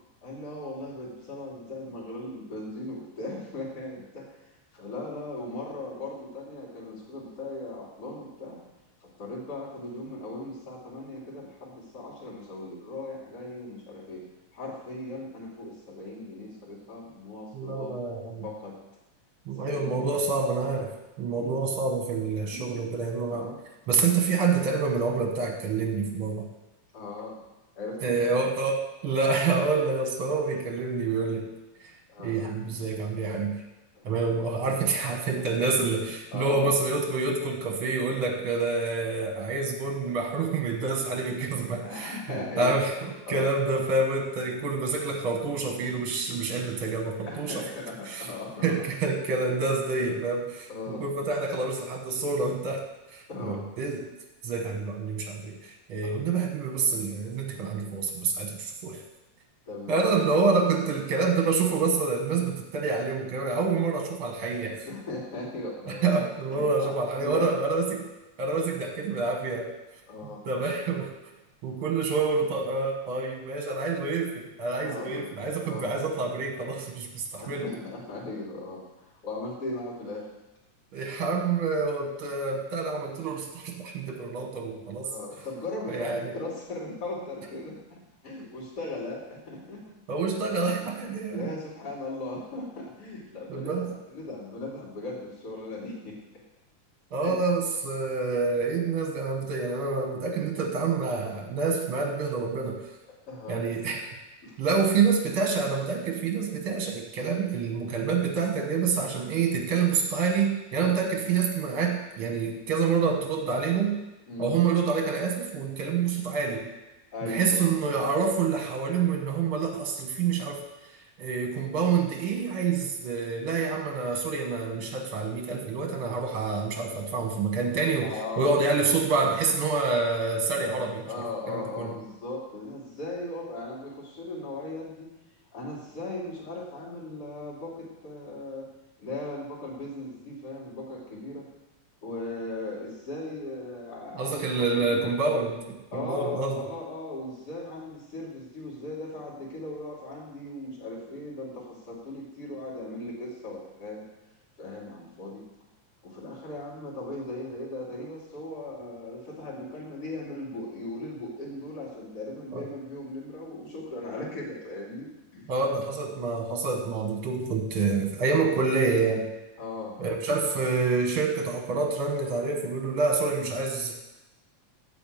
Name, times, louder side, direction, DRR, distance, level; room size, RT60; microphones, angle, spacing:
voice 1, 0.2-8.6 9.0-14.2 14.5-17.9 18.4-18.8 19.5-20.3 21.3-21.6 22.4-22.9 23.3-23.6 26.9-27.4 27.8-28.2 32.1-32.4 34.0-34.4 35.1-35.4 35.9-36.7 41.8-43.8 47.3-48.8 50.1-50.2 50.7-51.1 53.3-53.7 56.0-56.2 59.7-60.1 64.9-67.6 70.1-70.4 74.8-75.3 75.6-75.9 77.4-80.3 85.0-89.9 90.8-96.2 97.2-97.4 103.3-103.7 104.4-104.6 110.8-111.1 114.3-114.6 117.1-118.1 128.0-128.5 130.6-135.1 135.5-138.7 139.0-141.5 142.0-144.4 144.7-145.1 145.9-154.1 154.6-155.4 156.0-165.5 169.6-170.0, left 2 dB, 45° left, -10 dB, 3.9 m, -38 dB
voice 2, 17.5-18.4 19.5-20.9 21.2-23.5 23.9-26.5 28.0-31.5 32.2-33.6 34.0-47.6 48.1-48.3 48.6-52.8 53.1-54.1 54.4-59.0 59.9-64.9 65.9-68.1 68.4-69.7 70.5-71.1 71.6-77.7 80.9-85.1 85.9-86.2 90.1-91.5 93.5-93.9 97.1-102.8 103.5-104.1 104.6-114.0 114.4-116.7 117.2-120.6 121.2-131.1 131.5-131.9 144.1-146.6 162.5-162.6 165.5-169.3 170.0-173.9, right 4 dB, 60° right, 3 dB, 1.4 m, -27 dB
12.5 x 4.5 x 8.3 m, 1.0 s
omnidirectional pair, 3.7 m